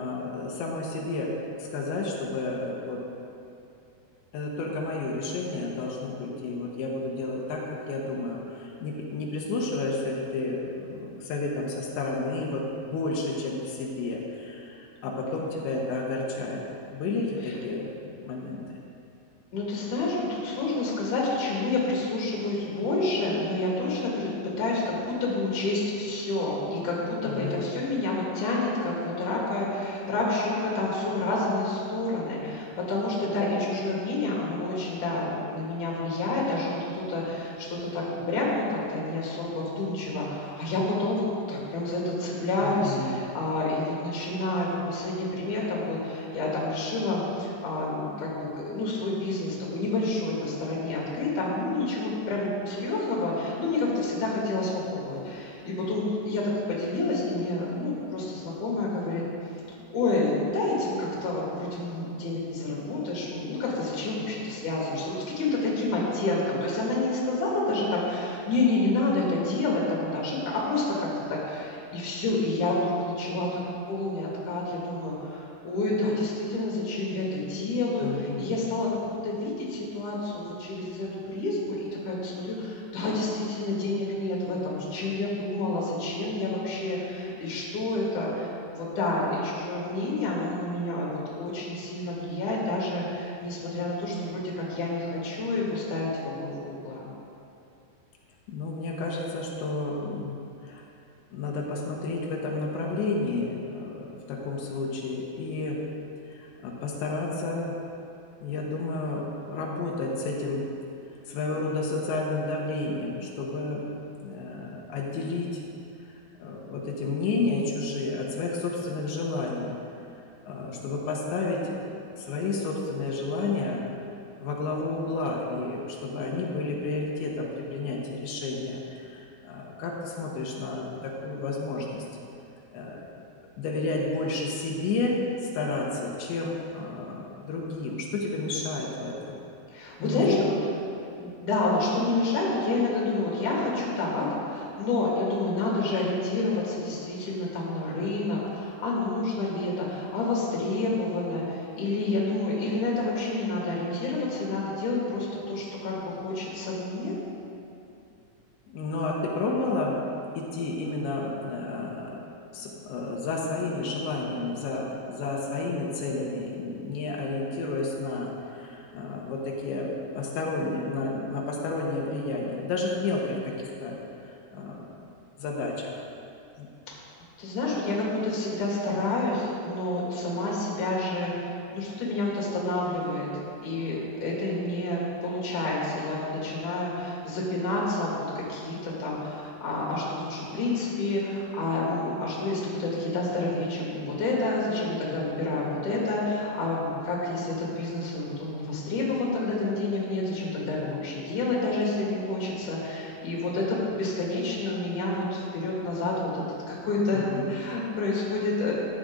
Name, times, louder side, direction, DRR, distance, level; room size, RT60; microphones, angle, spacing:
voice 1, 0.0-3.0 4.3-16.6 16.9-18.8 27.3-27.7 42.6-43.2 78.0-78.5 98.5-100.9 101.3-105.8 106.3-107.8 108.4-110.7 111.3-113.9 114.2-115.6 116.0-119.8 120.4-123.8 124.4-132.1 132.7-133.1 133.6-139.4 140.0-140.4 158.7-160.0 160.4-162.2 162.5-174.0 174.2-174.9 175.4-176.0 176.6-176.7 207.1-207.5, left 3 dB, 85° left, -2 dB, 3.5 m, -31 dB
voice 2, 19.5-56.4 56.7-59.2 59.9-70.4 70.6-73.6 73.9-91.1 91.4-97.1 139.7-140.5 141.2-157.2 177.4-183.3 183.6-208.7, left 2 dB, 50° left, -4 dB, 3.3 m, -29 dB
14.0 x 10.5 x 3.8 m, 2.7 s
omnidirectional pair, 5.0 m